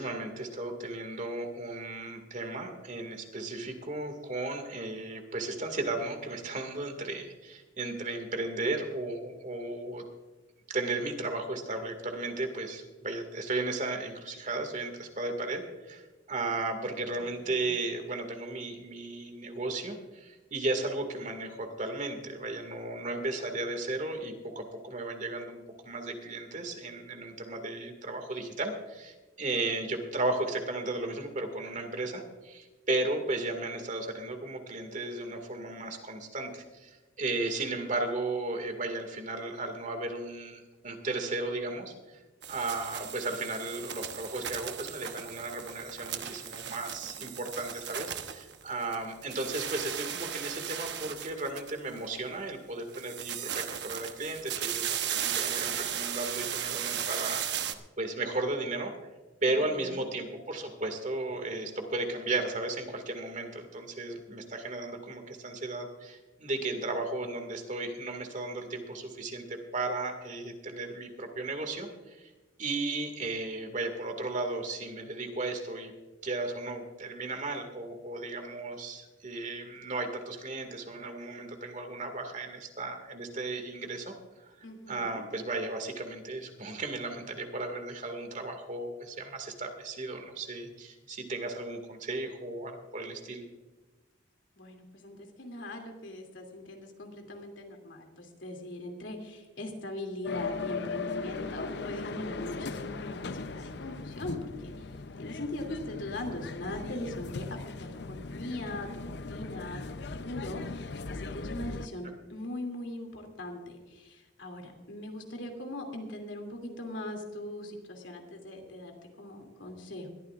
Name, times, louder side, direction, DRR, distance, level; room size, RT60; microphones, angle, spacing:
voice 1, 0.0-10.0 10.7-42.2 42.5-57.5 58.0-58.9 59.4-72.3 72.6-75.9 76.2-84.1 84.4-84.5 84.9-93.4, right 2 dB, 40° right, 5 dB, 2.1 m, -35 dB
voice 2, 17.2-17.8 59.5-60.1 84.6-85.2 94.6-109.8 110.2-120.1, left 1 dB, 90° left, 3 dB, 2.8 m, -40 dB
sound 1, 42.4-49.0 49.2-52.0 52.9-57.7, right 9 dB, 65° right, 1.0 m, -36 dB
sound 2, 100.2-111.9, left 4 dB, 65° left, 0.6 m, -38 dB
21.0 x 14.0 x 2.5 m, 1.2 s
head